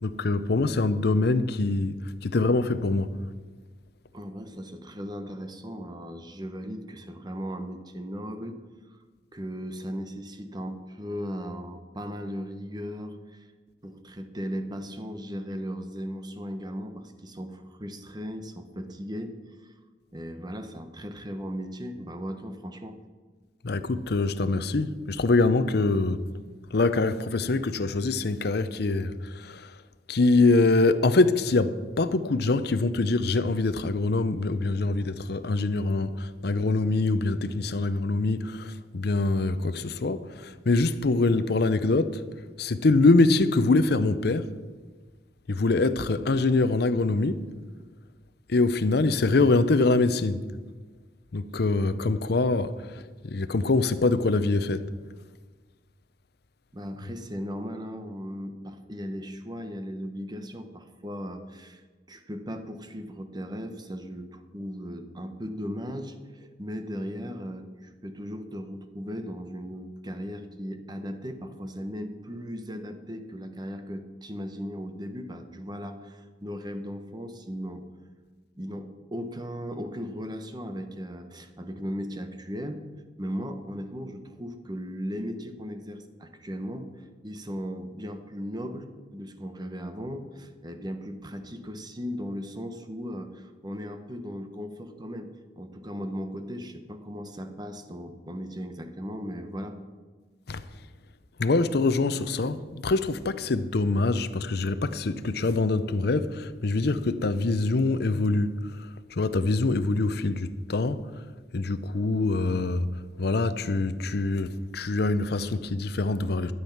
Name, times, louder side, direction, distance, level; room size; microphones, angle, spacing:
voice 1, 0.0-3.2 23.6-26.2 26.7-29.7 30.1-42.2 42.6-44.5 45.5-47.4 48.5-50.4 51.3-54.9 100.5-100.6 101.4-111.0 111.5-112.9 113.2-116.5, left 3 dB, 65° left, 0.7 m, -24 dB
voice 2, 4.1-8.6 8.9-9.0 9.3-13.2 13.8-19.3 19.6-19.7 20.1-23.0 56.7-61.8 62.1-77.9 78.6-82.8 83.2-86.9 87.2-88.9 89.1-95.3 95.6-99.8, equal, 25° right, 1.0 m, -37 dB
12.5 x 8.1 x 5.9 m
head